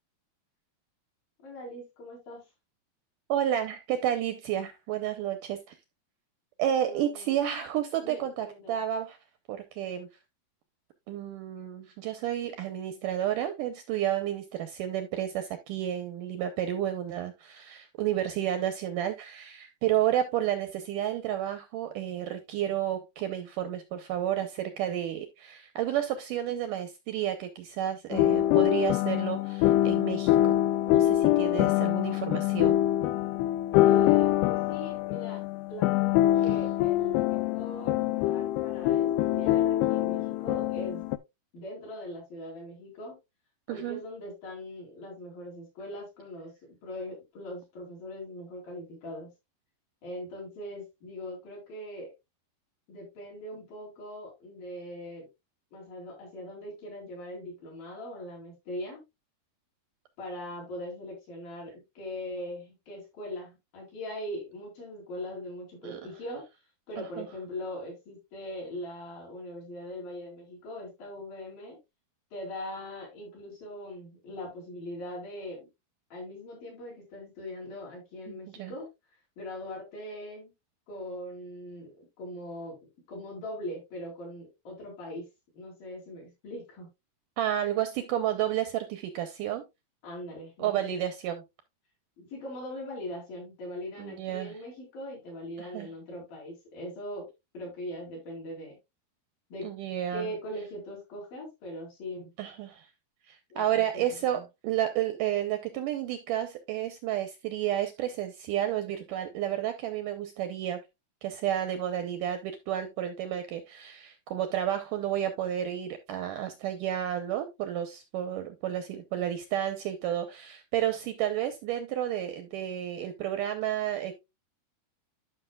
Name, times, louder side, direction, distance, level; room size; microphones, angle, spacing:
voice 1, 1.4-2.4 6.8-7.4 8.0-8.8 33.8-35.4 35.7-41.0 41.5-43.1 43.7-46.5 46.8-49.3 50.0-52.1 52.9-55.3 55.7-59.0 60.2-66.5 66.9-71.8 72.3-75.7 76.1-78.9 79.4-80.5 80.9-81.9 82.2-82.8 83.1-85.3 85.5-86.9 90.0-91.0 92.2-97.3 97.5-98.8 99.5-99.7 100.1-102.3 103.5-104.0 104.3-104.4, left 1 dB, 65° left, 6.2 m, -41 dB
voice 2, 3.3-5.8 6.6-9.2 9.5-10.1 11.1-30.6 30.9-32.8 43.7-44.0 65.8-66.1 67.0-67.3 78.3-78.7 87.4-89.6 90.6-91.4 94.0-94.5 95.6-95.9 99.6-100.3 102.4-102.9 103.3-110.8 111.2-124.2, right 11 dB, 80° right, 2.0 m, -31 dB
sound 1, 28.1-41.2, left 14 dB, 85° left, 2.5 m, -25 dB
12.0 x 6.1 x 2.3 m
omnidirectional pair, 4.4 m